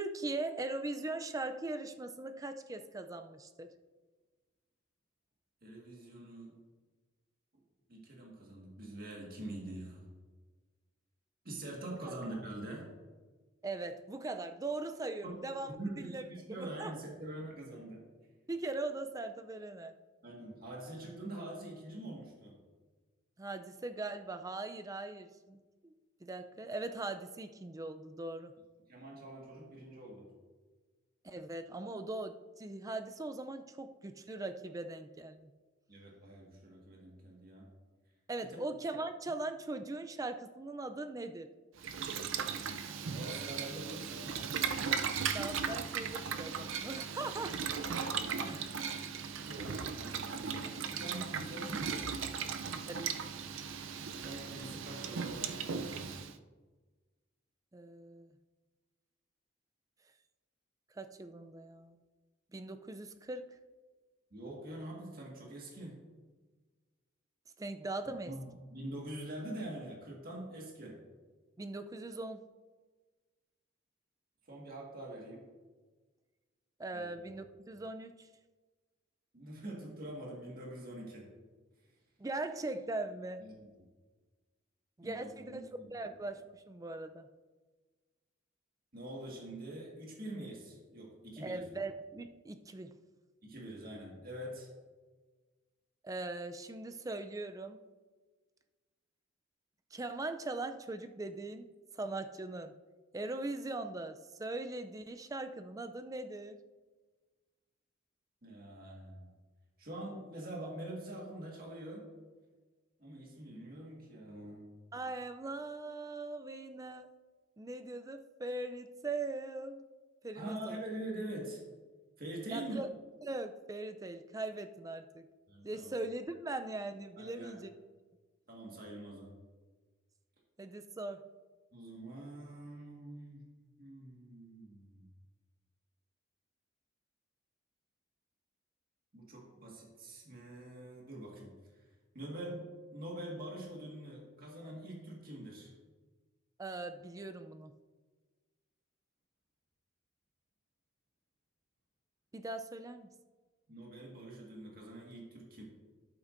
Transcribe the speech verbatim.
Türkiye Eurovision şarkı yarışmasını kaç kez kazanmıştır? Televizyonu bir kere mi kazandık biz veya iki miydi ya? Bir Sertab kazandı herhalde. Evet, bu kadar. Doğru sayıyorum. Devamını Bir dinlemiyorum. aynen Sertab kazandı. Bir kere o da Sertab Erener. Aynen. Hadise çıktığında Hadise ikinci mi olmuştu? Hadise galiba. Hayır, hayır. Bir dakika. Evet, Hadise ikinci oldu. Doğru. Keman çalan çocuk birinci oldu. Evet ama o da o. Hadise o zaman çok güçlü rakibe denk geldi. Evet bayağı güçlü rakibe denk geldi ya. Evet, o keman çalan çocuğun şarkısının adı nedir? Kaç yılında ya? bin dokuz yüz kırk. Yok ya, ne yaptın sen, çok eski. Titanic daha da mı eski? bin dokuz yüzlerde de yani kırktan eski. bin dokuz yüz on. Son bir hak daha vereyim. Ee, bin dokuz yüz on üç. Tutturamadım, bin dokuz yüz on iki. Gerçekten mi? Gerçekten çok da yaklaşmışım bu arada. Ne oldu şimdi? üç bir miyiz? Yok, iki bir. Evet, iki bir. iki biriz aynen. Evet. Ee, şimdi söylüyorum. Keman çalan çocuk dediğin sanatçının Eurovision'da söylediği şarkının adı nedir? Ya. Şu an mesela bak, melodisi aklımda çalıyor. Ama ismini bilmiyorum ki ya. I am loving a... Ne diyordu? Fairy tale. Peri ha evet evet evet. Fairy tale mi? Yok, fairy tale. Kaybettin artık. Evet, tamam. Söyledim ben yani. Bilemeyecek. Tamam, sayılmaz o. Hadi sor. O zaman... Hmm. Bu çok basit mi? Dur bakayım. Nobel, Nobel Barış Ödülünü kazanan ilk Türk kimdir? Ee, biliyorum bunu. Bir daha söyler misin? Nobel Barış Ödülünü kazanan ilk Türk kim?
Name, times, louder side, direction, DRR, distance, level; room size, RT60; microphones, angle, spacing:
voice 1, 0.0-3.7 12.1-12.2 13.6-16.2 16.6-17.0 18.5-19.9 23.4-25.6 25.8-25.9 26.2-28.5 31.2-35.5 38.3-41.5 45.3-47.6 48.4-48.7 52.9-53.3 57.7-58.3 61.0-62.0 62.5-63.6 67.6-68.3 71.6-72.5 76.8-78.3 82.2-83.5 85.0-87.3 91.4-93.0 96.0-97.8 99.9-102.7 103.1-106.6 114.9-117.1 117.6-119.8 120.2-120.8 122.5-122.9 123.2-125.2 125.6-127.7 130.6-131.2 146.6-147.7 152.3-153.1, right 2 dB, 15° right, 8 dB, 0.4 m, -40 dB
voice 2, 5.6-6.6 7.9-10.1 11.4-12.9 15.2-15.3 15.7-18.1 20.2-22.6 28.9-30.3 35.9-37.7 38.4-38.6 43.0-44.5 48.1-48.6 49.4-52.2 54.1-56.1 64.3-66.0 68.0-71.0 74.5-75.5 76.9-77.1 79.3-81.3 83.4-83.5 83.8-83.9 85.0-85.9 88.9-91.6 93.4-94.7 108.4-109.3 109.8-112.1 113.0-114.7 120.3-121.6 122.2-122.8 125.5-125.9 127.2-127.6 128.5-129.3 131.7-133.4 133.8-135.1 139.1-141.5 142.1-142.7 142.9-145.7 153.7-155.6, right 1 dB, 50° right, -2 dB, 1.7 m, -45 dB
Boiling, 41.8-56.3, right 6 dB, 75° right, 0.5 m, -37 dB
11.5 x 8.0 x 2.6 m, 1.3 s
head